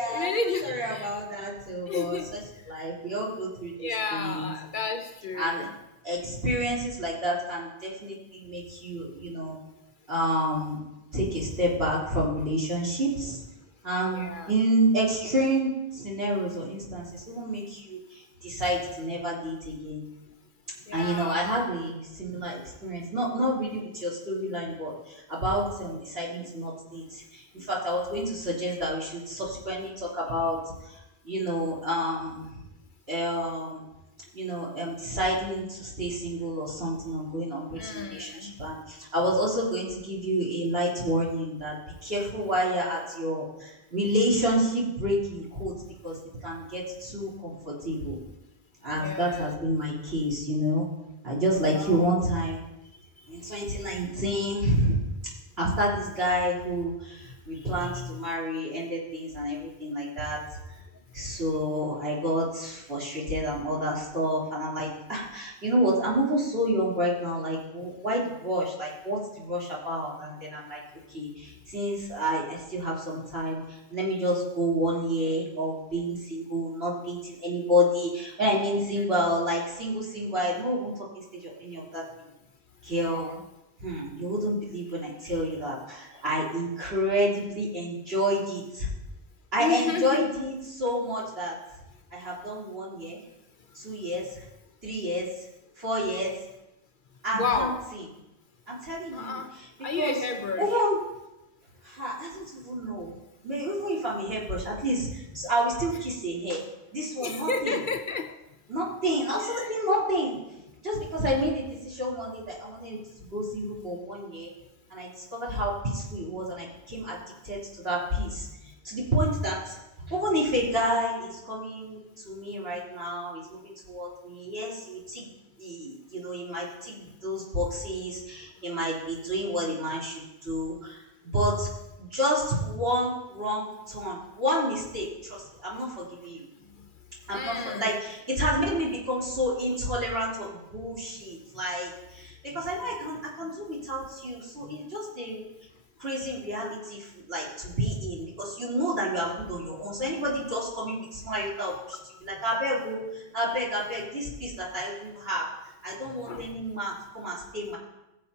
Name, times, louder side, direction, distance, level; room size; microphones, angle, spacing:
voice 1, 0.1-1.1 1.9-2.3 3.8-5.7 14.1-14.5 20.9-21.6 37.8-38.7 48.9-49.6 51.5-52.1 53.2-53.3 57.5-58.2 79.0-79.1 83.0-83.4 85.2-85.3 89.6-90.3 93.7-93.8 97.3-97.9 99.1-100.7 107.2-108.4 109.3-109.7 118.5-118.7 120.0-120.1 136.6-136.9 137.3-138.0 144.6-144.9 151.6-151.7 156.3-156.7, left 4 dB, 55° left, 0.8 m, -33 dB
voice 2, 0.6-3.7 4.1-4.5 5.3-5.7 6.0-9.6 10.1-10.8 11.1-13.4 13.8-20.1 20.9-32.5 33.1-33.8 34.3-45.7 46.0-48.2 48.8-50.9 51.2-52.6 53.3-55.3 55.6-60.4 61.1-70.8 71.1-82.3 82.8-83.3 83.8-88.9 89.5-91.6 92.1-93.2 93.7-94.4 94.8-95.5 95.8-96.4 97.2-98.0 98.7-99.7 100.0-100.2 100.6-101.0 101.8-103.2 103.4-106.6 106.9-107.8 108.7-110.4 110.8-113.0 113.3-114.5 114.9-117.2 117.4-119.7 120.1-125.3 125.6-131.0 131.3-131.7 132.0-136.5 137.3-145.4 146.0-157.8, equal, 65° right, 3.4 m, -29 dB
21.0 x 7.4 x 2.8 m
omnidirectional pair, 1.1 m